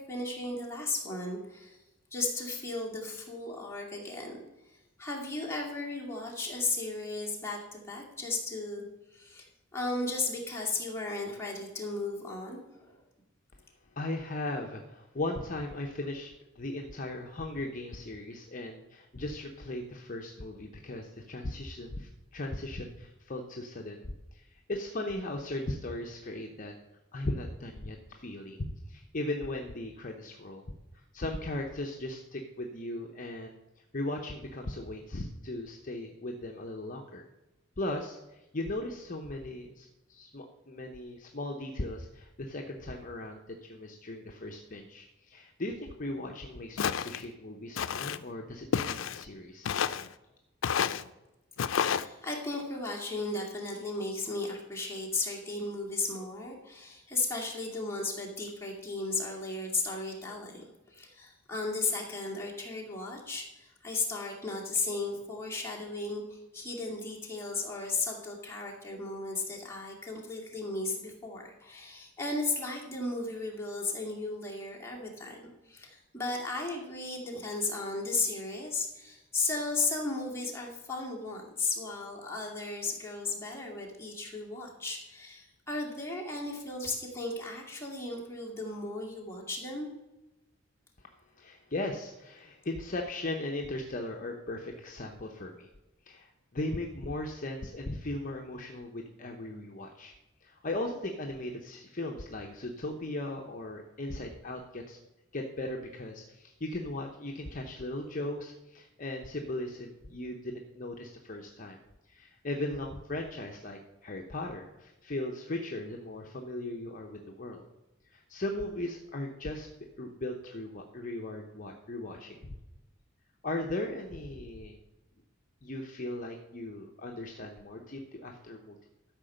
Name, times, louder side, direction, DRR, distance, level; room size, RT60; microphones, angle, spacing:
voice 1, 0.0-1.8 2.1-4.4 5.0-8.8 9.1-9.5 9.7-13.0 51.7-89.9, left 3 dB, 15° left, -3 dB, 2.2 m, -35 dB
voice 2, 13.9-24.0 24.3-26.7 27.1-30.6 30.9-33.6 33.9-37.2 37.8-49.7 91.4-95.7 96.1-100.1 100.4-105.0 105.3-111.8 112.1-117.6 118.1-119.7 120.0-122.4 123.4-124.7 125.6-128.8, left 1 dB, 40° left, 2 dB, 0.8 m, -38 dB
Walk footsteps, 46.8-47.2 47.8-48.2 48.7-49.2 49.7-50.1 50.6-51.0 51.6-52.1, left 7 dB, 75° left, 0.4 m, -30 dB
12.5 x 5.1 x 6.6 m, 0.99 s
head